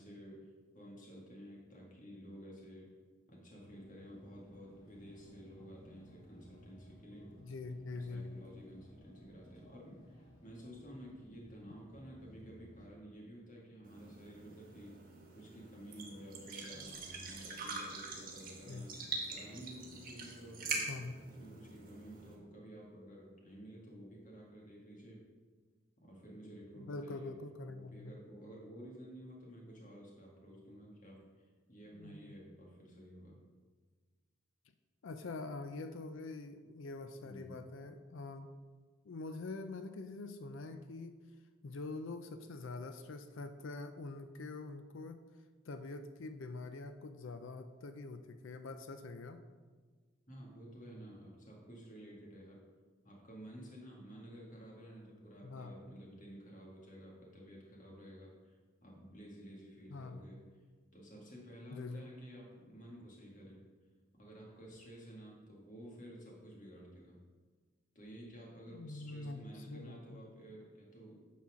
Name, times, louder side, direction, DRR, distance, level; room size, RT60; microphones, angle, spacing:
voice 1, 0.0-2.9 3.3-7.4 7.9-18.9 19.3-20.9 21.2-25.2 26.0-27.3 27.6-33.4 37.2-37.6 50.3-52.6 53.0-60.4 60.9-63.6 64.2-67.2 67.9-71.2, equal, 40° left, -2 dB, 1.7 m, -52 dB
sound 1, 3.6-12.9, equal, 20° left, 1.7 m, -59 dB
voice 2, 7.4-8.4 16.8-17.0 18.7-18.9 20.9-21.1 26.8-28.2 31.9-32.4 35.0-38.5 39.0-41.2 41.6-45.2 45.7-49.4 55.4-55.7 59.9-60.2 61.7-62.1 68.7-70.2, left 3 dB, 70° left, 8 dB, 0.5 m, -45 dB
sound 2, 13.8-22.3, right 3 dB, 45° right, 1.5 m, -44 dB
9.5 x 4.2 x 6.2 m, 1.4 s
head